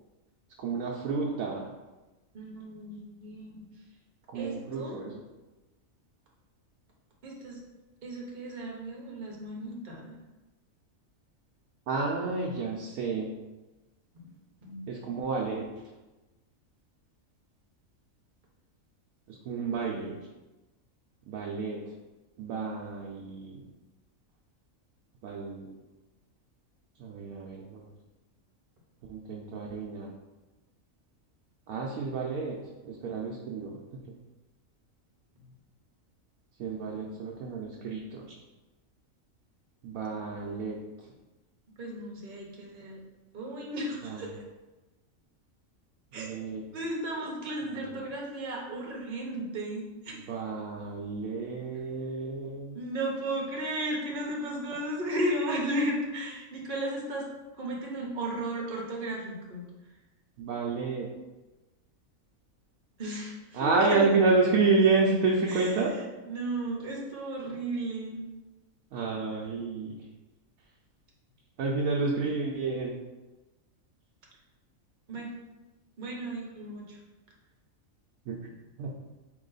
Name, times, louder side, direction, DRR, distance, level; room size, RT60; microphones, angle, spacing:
voice 1, 0.6-1.6 4.3-5.2 11.9-13.3 14.9-15.7 19.3-20.2 21.3-21.9 22.4-23.6 25.2-25.7 27.0-27.9 29.1-30.1 31.7-32.6 32.8-33.8 36.6-38.3 39.8-40.8 44.0-44.3 46.1-46.6 47.8-47.9 50.1-52.8 60.4-61.1 63.5-65.9 68.9-69.9 71.6-73.0 78.3-78.4 78.8-78.9, right 4 dB, 90° right, -2 dB, 1.0 m, -29 dB
voice 2, 2.3-3.7 4.3-5.0 7.2-7.6 8.0-10.2 14.2-14.3 14.6-14.8 41.8-43.0 43.3-44.4 46.1-46.3 46.7-50.3 52.7-57.3 57.6-59.6 63.0-64.1 65.4-65.7 66.3-68.2 75.1-75.3 76.0-77.0, right 1 dB, 45° right, -2 dB, 1.0 m, -34 dB
3.8 x 3.0 x 3.9 m, 1.1 s
omnidirectional pair, 1.4 m